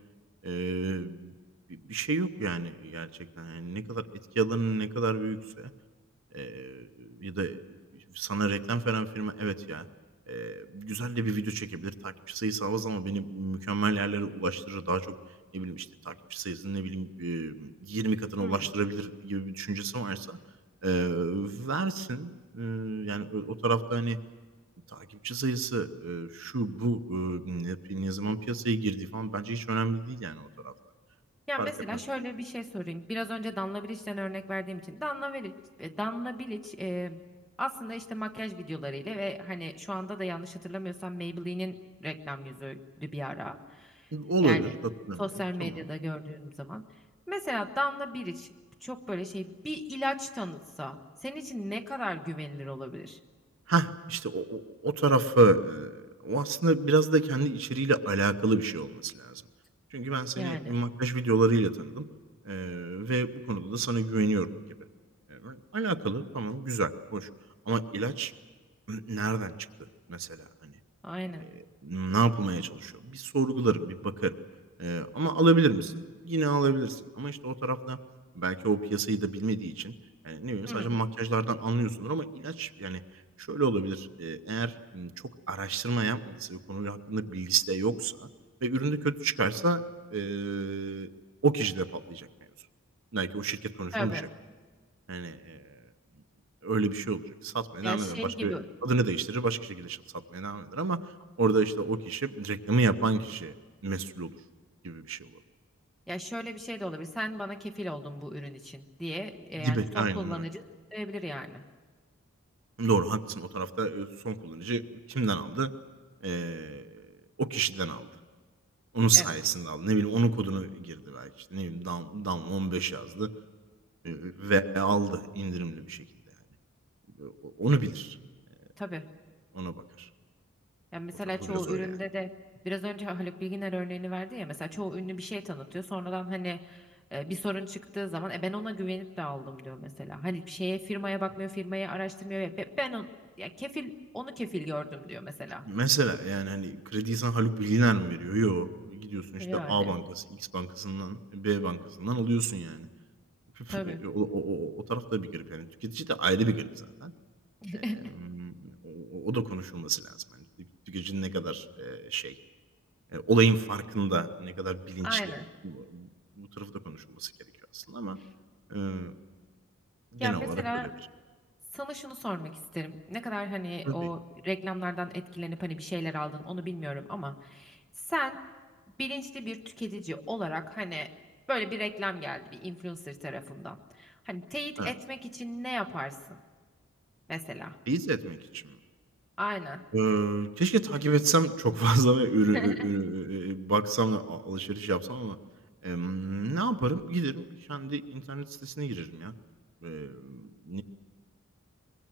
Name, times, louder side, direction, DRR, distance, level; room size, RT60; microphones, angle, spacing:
voice 1, 0.4-1.3 1.7-3.1 3.4-4.1 4.4-5.7 6.3-7.6 8.1-9.9 10.3-15.1 15.5-20.4 20.8-24.2 24.9-30.7 31.6-32.0 44.1-44.7 45.1-45.2 45.6-45.7 53.7-59.4 59.9-62.1 62.4-64.6 65.3-67.3 67.7-68.3 68.9-69.5 70.1-70.7 71.8-74.3 74.8-78.0 78.3-79.9 80.2-83.0 83.4-85.1 85.5-88.3 88.6-89.8 90.1-91.1 91.4-92.3 93.1-94.2 95.1-95.8 96.6-98.5 98.8-101.0 101.4-103.5 103.8-104.3 104.8-105.3 109.6-110.4 112.8-114.8 115.1-115.7 116.2-117.0 117.4-118.1 118.9-123.3 124.0-126.0 127.2-128.2 129.5-130.1 131.4-131.9 145.7-152.9 153.6-157.1 158.2-160.0 160.9-162.3 163.1-165.2 165.6-166.1 166.4-167.3 167.7-168.2 168.7-169.1 170.1-170.9 173.8-174.1 184.8-184.9 187.9-188.8 189.9-195.4 195.8-199.3 199.8-200.8, right 3 dB, 65° right, 10 dB, 0.9 m, -29 dB
voice 2, 18.4-18.7 31.5-37.2 37.6-44.1 44.4-44.7 45.2-46.8 47.3-48.5 48.8-53.2 60.3-60.7 71.0-71.5 80.7-80.9 93.9-94.3 97.8-98.6 106.1-110.6 110.9-111.6 119.1-119.3 128.8-129.1 130.9-132.3 132.6-143.1 143.4-145.7 149.4-149.9 153.7-154.0 157.6-158.1 165.0-165.5 168.2-168.3 170.2-170.9 171.7-177.8 178.1-178.4 179.0-181.1 181.5-186.4 187.3-187.8 189.4-189.8 192.5-192.9, equal, ahead, 3 dB, 1.1 m, -36 dB
24.0 x 22.5 x 7.6 m, 1.4 s
head